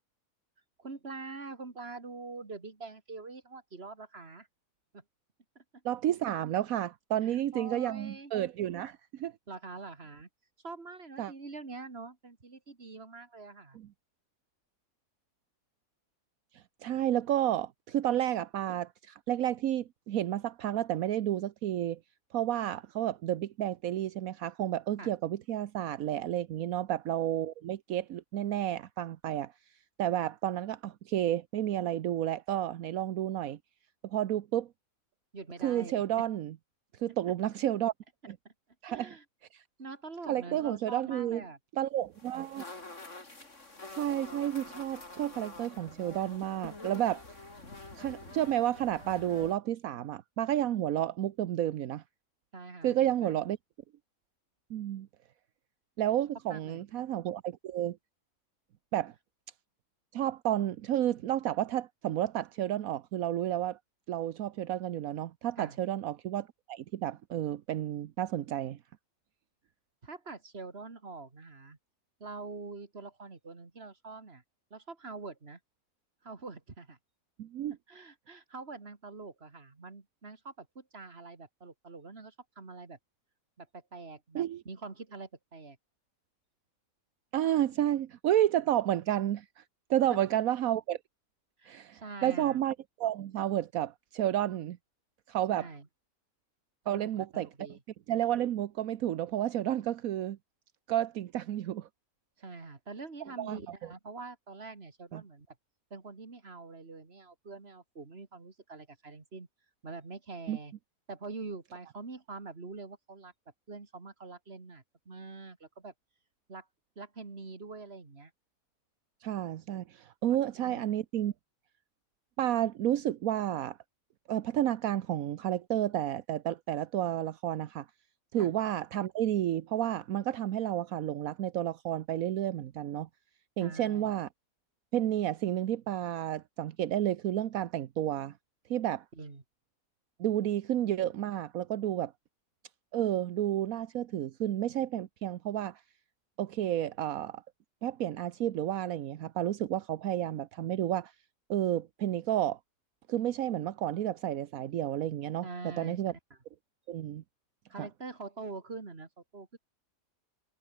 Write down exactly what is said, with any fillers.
คุณปลาคุณปลาดู The Big Bang Theory ทั้งหมดกี่รอบแล้วคะ รอบที่สามแล้วค่ะตอนนี้จโอ้ริงๆก็ยังยเปิดอยู่นะเหรอคะเหรอคะชอบมากเลยเนาะซีรีส์ค่ะเรื่องเนี้ยเนาะเป็นซีรีส์ที่ดีมากๆเลยอะค่ะใช่แล้วก็คือตอนแรกอะปาแรกๆที่เห็นมาสักพักแล้วแต่ไม่ได้ดูสักทีเพราะว่าเขาแบบ The Big Bang Theory ใช่ไหมคะคงแบบเออค่ะเกี่ยวกับวิทยาศาสตร์แหละอะไรอย่างนี้เนาะแบบเราไม่เก็ตแน่ๆฟังไปอะแต่แบบตอนนั้นก็อ่ะโอเคไม่มีอะไรดูแล้วก็ไหนลองดูหน่อยแต่พอดูปุ๊บคือหยุดไม่ได้ เชลดอนคือตกหลุมรักเชลดอนใช่ เนาะตลกคาแรคเตอร์ของเชลดอเราชอบนคือมากเลยอะตลกมากใช่ใช่คือชอบชอบคาแรคเตอร์ของเชลดอนมากแล้วแบบค่ะเชื่อไหมว่าขนาดปาดูรอบที่สามอ่ะปาก็ยังหัวเราะมุกเดิมๆอยู่นะใช่ค่ะคือก็ยังหัวเราะได้อยู่อืมแล้วชอบของมากเลยถ้าสำหรับคุณออยคือแบบชอบตอนคือนอกจากว่าถ้าสมมติว่าตัดเชลดอนออกคือเรารู้แล้วว่าเราชอบเชลดอนกันอยู่แล้วเนาะถ้าตัดเชลค่ะ ดอนออกคิดว่าตรงไหนที่แบบเออเป็นน่าสนใจค่ะถ้าตัดเชลดอนออกนะคะเราตัวละครอีกตัวหนึ่งที่เราชอบเนี่ยเราชอบฮาวเวิร์ดนะฮาวเวิร์ดอะ อืม ฮาวเวิร์ดนางตลกอะค่ะมันนางชอบแบบพูดจาอะไรแบบตลกตลกแล้วนางก็ชอบทำอะไรแบบแบบแปลกๆแบบมีความคิดอะไรแปลกอ่าใช่อุ้ยจะตอบเหมือนกันจะตอบเหมือนกันว่าฮาวเวิร์ดๆใช่แล้วชอบค่ะมากที่ตอนฮาวเวิร์ดกับเชลดอนเขาแบใช่บตเขาเล่นมุกแต่ลกค่ะตลกดีเอ้ยจะเรียกว่าเล่นมุกก็ไม่ถูกเนอะเพราะว่าเชลดอนก็คือก็จริงจังอยู่ใช่ค่ะแต่เรื่องนี้ทำดีนะว่าฮาวเวิร์ดคะเพราะว่าตอนแรกเนี่ยเชลดอนเหมือนแบบเป็นคนที่ไม่เอาอะไรเลยไม่เอาเพื่อนไม่เอาฝูงไม่มีความรู้สึกอะไรกับใครทั้งสิ้นเหมือนแบบไม่แคร์แต่พออยู่ๆไปเขามีความแบบรู้เลยว่าเขารักแบบเพื่อนเขามากเขารักเลนนาร์ดมากๆแล้วก็แบบรักรักเพนนีด้วยอะไรอย่างเงี้ยค่ะใช่เออรักใช่มากอันนี้จริงปารู้สึกว่าเอ่อพัฒนาการของคาแรคเตอร์แต่แต่แต่แต่ละตัวละครนะคะถือค่ะว่าทำได้ดีเพราะว่ามันก็ทำให้เราอะค่ะหลงรักในตัวละครไปเรื่อยๆเหมือนกันเนาะอย่างใช่เช่นว่าเพนนีอะสิ่งหนึ่งที่ปาสังเกตได้เลยคือเรื่องการแต่งตัวที่แบบจริงดูดีขึ้นเยอะมากแล้วก็ดูแบบเออดูน่าเชื่อถือขึ้นไม่ใช่เพียงเพราะว่าโอเคเอ่อ แค่เปลี่ยนอาชีพหรือว่าอะไรอย่างเงี้ยค่ะปารู้สึกว่าเขาพยายามแบบทำให้ดูว่าเออเพนนี้ก็คือไม่ใช่เหมือนเมื่อก่อนที่แบบใส่แต่สายเดี่ยวอะไรอย่างเงี้ยเนาะใช่แต่ตอนนี้คือแบบใช่ค่ะอืมค่ะคาแรคเตอร์เขาโตขึ้นอ่ะนะเขาโตขึ้น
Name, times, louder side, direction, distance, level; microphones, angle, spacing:
voice 1, 0.8-4.5 4.9-5.0 5.6-5.8 7.2-8.3 9.5-10.3 10.6-13.8 25.0-25.1 35.3-35.9 38.4-38.5 38.9-39.2 39.8-41.6 52.5-53.5 56.5-56.8 65.6-65.8 70.0-71.8 72.2-74.4 74.7-75.6 76.2-77.0 77.9-83.0 83.6-85.8 90.1-90.2 91.6-92.6 95.5-95.9 96.8-97.8 102.4-105.5 105.9-109.5 109.8-110.7 111.1-113.3 113.7-115.9 116.5-116.7 117.0-118.3 120.3-120.9 128.4-128.5 133.6-134.1 139.1-139.4 155.4-156.0 157.7-159.6, right 3 dB, 45° right, 2.7 m, -45 dB
voice 2, 5.8-9.3 11.2-11.3 13.7-13.9 16.5-22.0 22.3-29.5 30.0-33.6 34.0-34.7 35.6-36.5 36.9-37.9 38.3-38.4 38.8-39.2 39.5-39.6 40.3-41.4 41.8-42.7 43.9-47.2 48.0-52.0 52.8-53.6 54.7-55.1 56.0-58.0 58.9-59.1 60.1-63.8 64.1-68.8 77.4-77.8 84.3-84.6 87.3-89.6 89.9-91.0 91.6-94.8 95.3-95.7 96.9-97.5 98.1-100.4 100.9-101.9 103.4-103.6 105.1-105.2 110.5-110.6 119.2-121.3 122.4-123.8 124.3-127.9 128.3-133.1 133.6-134.3 134.9-138.3 138.7-139.0 140.2-142.1 142.9-145.8 146.4-147.4 147.8-151.1 151.5-152.6 153.1-155.5 155.8-156.1 156.9-157.2 157.8-157.9, right 12 dB, 75° right, 1.2 m, -31 dB
sound 1, 42.2-49.6, left 2 dB, 55° left, 4.8 m, -47 dB
omnidirectional pair, 1.5 m